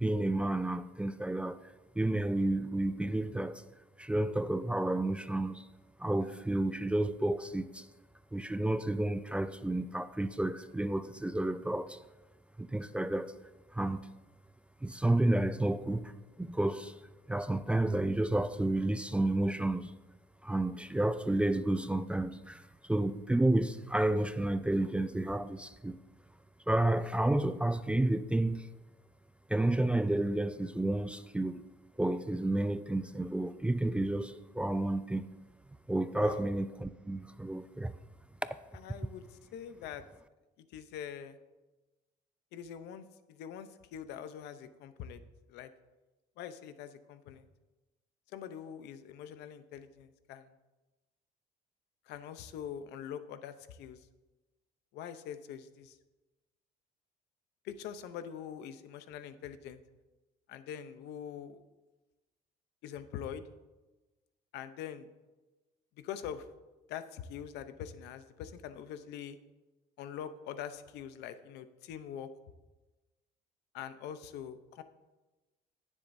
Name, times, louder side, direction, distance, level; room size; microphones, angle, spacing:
voice 1, 0.0-1.6 2.0-3.6 4.0-5.6 6.0-7.9 8.3-12.0 12.6-13.3 13.7-14.0 14.8-16.1 16.4-16.9 17.3-19.9 20.4-26.0 26.7-28.7 29.5-31.6 32.0-35.3 35.9-37.9, right 1 dB, 5° right, 0.3 m, -31 dB
voice 2, 36.2-36.5 38.7-40.0 40.6-41.4 42.5-45.2 45.5-45.7 46.4-47.5 48.3-50.5 52.1-54.1 54.9-56.0 57.6-59.8 60.5-61.6 62.8-63.4 64.5-65.1 66.0-66.5 66.9-69.4 70.0-72.3 73.7-74.8, left 9 dB, 85° left, 0.7 m, -44 dB
17.0 x 7.2 x 2.7 m
cardioid pair, 110°, 17 cm